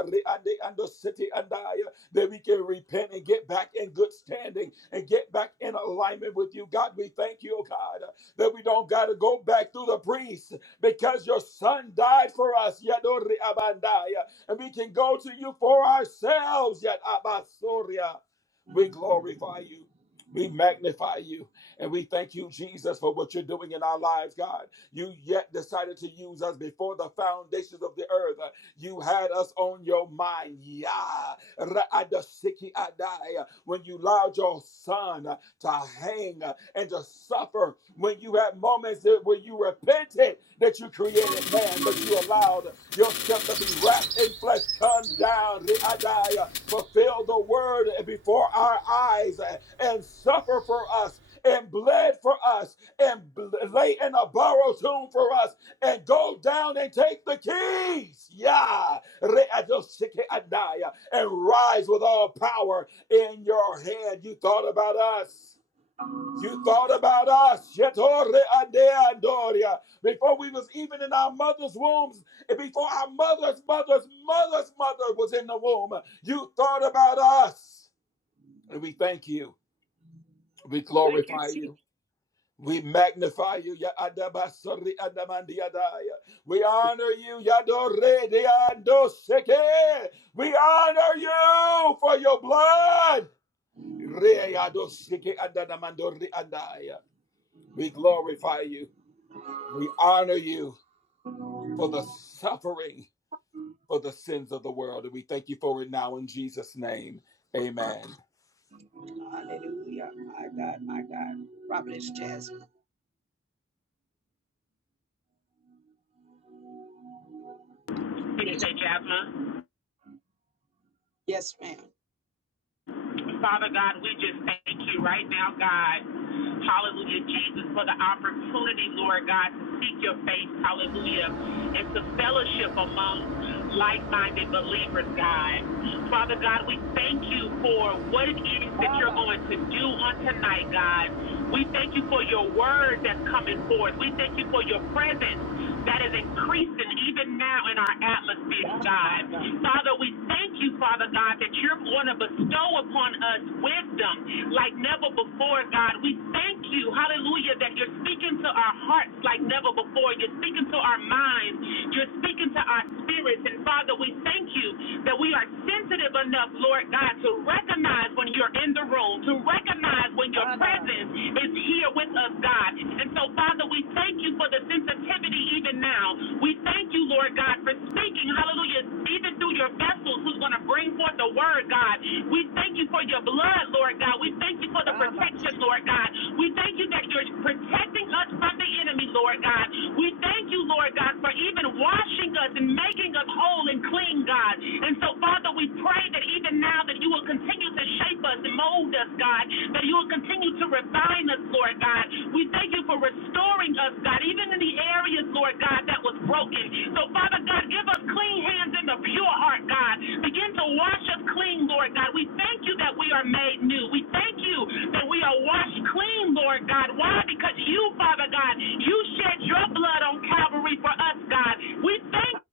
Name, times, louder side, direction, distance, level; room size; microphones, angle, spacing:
voice 1, 0.0-8.1 8.4-10.4 10.8-18.2 18.7-19.8 20.3-24.7 24.9-28.5 28.8-34.6 34.9-35.4 35.6-37.0 37.3-40.3 40.6-51.1 51.4-52.7 53.0-55.5 55.8-62.8 63.1-65.3 66.4-72.2 72.5-77.5 78.7-79.5 80.6-81.7 82.6-86.2 86.5-93.3 94.0-97.0 97.7-98.9 99.7-100.7 101.8-102.0 102.4-103.0 103.9-107.2 107.5-108.1, left 2 dB, 15° left, 0.5 m, -25 dB
voice 2, 18.7-19.3 20.3-20.6 41.2-42.5 66.0-66.8 78.4-78.8 80.0-80.2 81.0-81.4 93.8-94.4 97.5-98.1 99.3-100.0 101.2-102.2 103.5-103.8 107.6-107.9 108.7-112.7 115.7-115.8 116.2-118.6 119.4-119.5 120.1-120.2 121.3-121.9 138.8-139.2 148.6-149.5 160.3-160.4 170.4-171.0 184.2-184.4 184.9-185.3 222.3-222.4, right 4 dB, 35° right, 0.8 m, -36 dB
sound 1, 41.0-44.4 45.1-45.2 45.7-46.8, left 9 dB, 65° left, 0.8 m, -33 dB
Bird vocalization bird call bird song, 43.5-51.3, right 7 dB, 65° right, 1.9 m, -37 dB
voice 3, 117.9-119.6 122.9-222.4, left 9 dB, 85° left, 0.3 m, -25 dB
sound 2, 130.8-146.6, right 1 dB, 80° right, 1.8 m, -36 dB
4.9 x 2.2 x 4.2 m
head